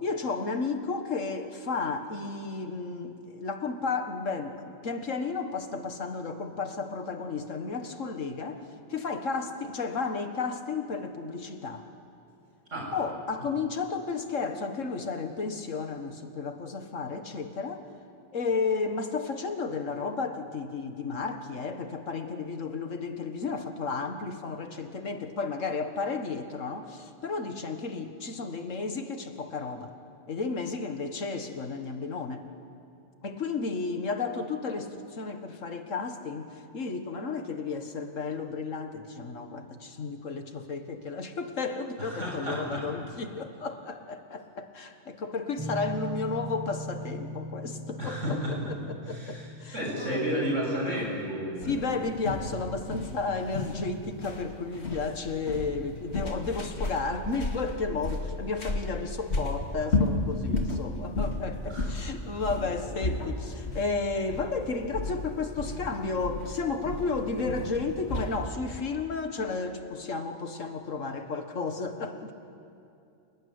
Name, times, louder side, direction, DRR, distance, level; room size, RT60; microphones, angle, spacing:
voice 1, 0.0-8.6 8.9-11.8 12.9-17.9 18.3-29.9 30.3-32.5 33.2-50.4 51.6-72.3, left 4 dB, 80° left, 7 dB, 2.0 m, -33 dB
voice 2, 42.0-42.8 48.0-48.5 49.1-49.4 49.7-51.7 61.7-61.9, equal, 75° right, -2 dB, 8.1 m, -31 dB
sound 1, 45.6-51.2, equal, 15° right, 1.8 m, -40 dB
sound 2, 51.6-68.5, left 2 dB, 60° left, 2.6 m, -33 dB
29.0 x 19.0 x 9.7 m, 2.6 s
omnidirectional pair, 1.3 m